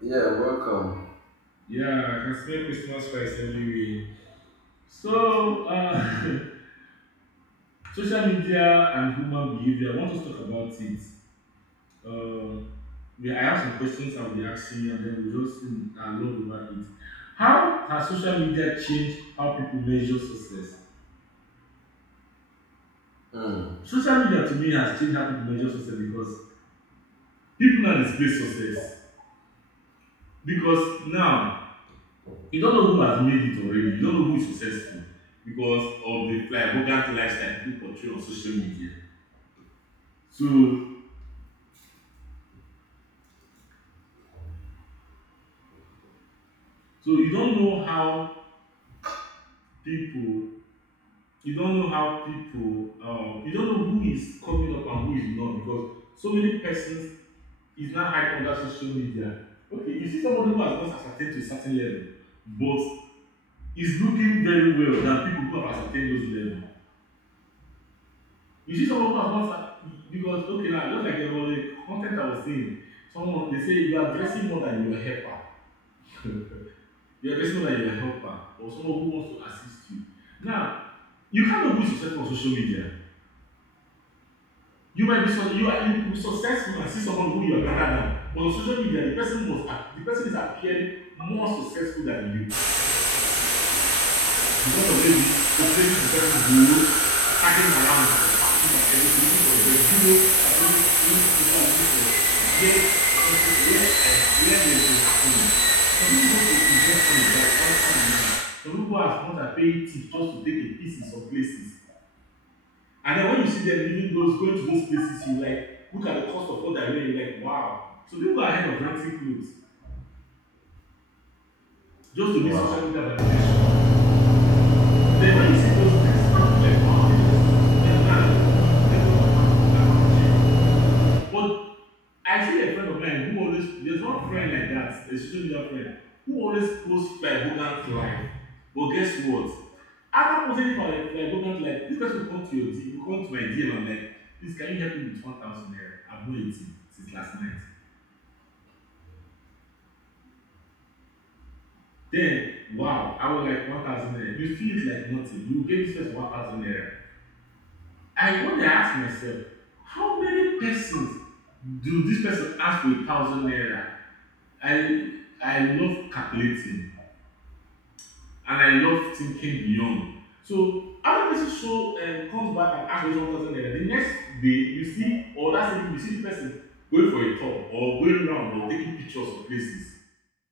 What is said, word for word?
Yeah, welcome. Yeah, I can smell Christmas spice everywhere. So, uh, social media and human behavior. I want us to talk about it. Uh, we, I have some questions I will be asking, and then we'll just um, uh, love over it. How has social media changed how people measure success? Mm. Social media to me has changed how people measure success because people now display success. Because now you don't know who has made it already. You don't know who is successful because of the flamboyant lifestyle people portray on social media. So so you don't know how people you don't know how people uh, you don't know who is coming up and who is not because so many persons is now hiding under social media. Okay, you see somebody who has not ascertained to a certain level, but is looking very well than people who have ascertained those level. You see someone who has not because okay now just like the was the content I was saying, someone they say you are dressing more than your helper. You are dressing more than your helper or someone who wants to assist you. Now you can't know who is successful on social media. You might be so you are you be successful and see someone who you are better than. But on social media the person must ap- the person is appearing more successful than you. Because of maybe portraying the person's goals, acting around and everything for the video I think you need to start looking for where where where there's a happening. Some people want to invest on it like all time. Some people have not are paying tips just to take a piece in some places. And then when you see them leaving those going to those places, you like look at the cost of what they're wearing, like wow. So people are ahead of renting clothes just to meet social Wow. media validation. Then when you see those things, people like wow, they're not they don't have that much. But I see a friend of mine who always there's one friend like that, a social media friend, who always posts flamboyant life. But guess what? After posting for like flamboyant life, this person will come to your D, will come to my D M and like, please can you help me with one thousand naira? I've not eaten since last night. Then wow, I was like one thousand naira. You feel it like nothing. You gave this person one thousand naira. I want to ask myself, how many persons do this person ask for a thousand naira? I I love calculating and I love thinking beyond. So after person show um, comes back and asks for one thousand naira, the next day you see or that same day you see the person going for a talk or going around or taking pictures of places.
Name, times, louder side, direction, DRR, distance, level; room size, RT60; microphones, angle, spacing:
voice 1, 0.0-1.0 23.3-23.7 49.0-49.1 74.2-74.3 100.6-100.7 122.4-122.7, equal, 50° right, -2 dB, 0.9 m, -26 dB
voice 2, 1.7-4.0 5.0-6.5 7.9-11.0 12.0-12.6 13.2-20.6 23.8-26.3 27.6-28.8 30.4-31.5 32.5-35.0 35.4-38.9 40.4-40.8 47.0-48.3 49.8-50.4 51.4-55.9 56.2-57.0 57.8-59.3 59.7-62.0 62.5-62.9 63.8-66.6 68.7-72.7 73.1-75.4 76.1-76.6 77.2-80.0 80.4-80.7 81.3-82.9 84.9-92.5 94.6-97.0 97.4-102.2 102.5-102.9 103.2-105.5 106.0-108.3 108.6-111.6 113.0-115.6 115.9-117.8 118.1-119.4 122.1-123.7 125.1-130.3 131.3-131.6 132.2-135.9 136.3-138.4 138.7-139.5 140.1-144.0 144.4-146.7 147.1-147.5 152.1-156.9 158.2-159.4 159.9-161.1 161.6-163.9 164.6-166.8 168.4-170.1 170.5-176.5 176.9-179.8, equal, 45° left, -5 dB, 1.0 m, -25 dB
sound 1, 92.5-108.4, right 1 dB, 25° right, 1.1 m, -20 dB
sound 2, 123.2-131.2, left 1 dB, 15° left, 0.3 m, -17 dB
2.7 x 2.3 x 4.1 m, 0.80 s
head